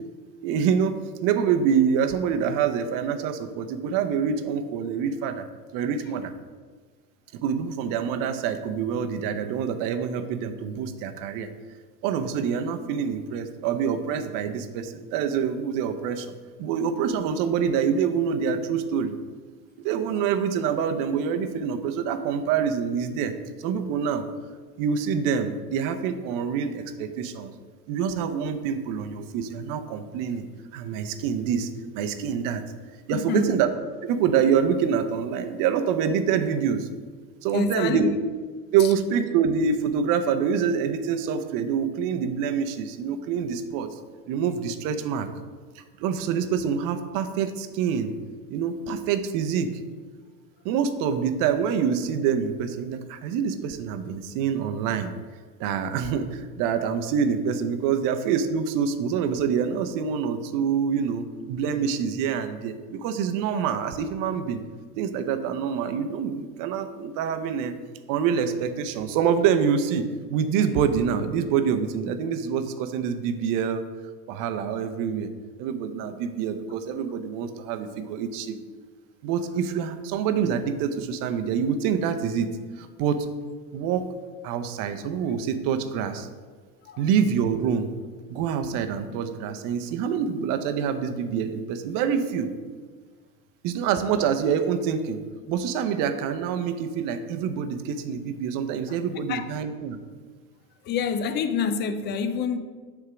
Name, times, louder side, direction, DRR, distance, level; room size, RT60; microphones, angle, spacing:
voice 1, 0.4-5.4 5.7-6.3 7.3-11.5 12.0-16.3 16.6-19.1 19.8-24.3 24.8-27.5 27.9-30.5 30.7-32.6 33.1-33.7 34.0-36.9 37.4-38.1 38.7-43.9 44.3-45.3 45.8-48.1 48.5-49.7 50.6-55.1 55.6-64.6 65.0-67.7 68.1-73.8 74.3-75.3 75.6-78.6 79.2-82.5 82.8-83.3 83.7-84.1 84.4-86.3 87.0-87.9 88.3-92.5 93.6-95.2 95.5-100.0, right 7 dB, 50° right, 9 dB, 0.7 m, -26 dB
voice 2, 33.1-33.6 37.5-38.1 38.8-38.9 86.8-87.0 98.9-99.0 99.3-99.4 100.8-102.6, left 5 dB, 25° left, 10 dB, 0.4 m, -27 dB
6.5 x 3.6 x 6.0 m, 1.5 s
hypercardioid pair, 110°, 43 cm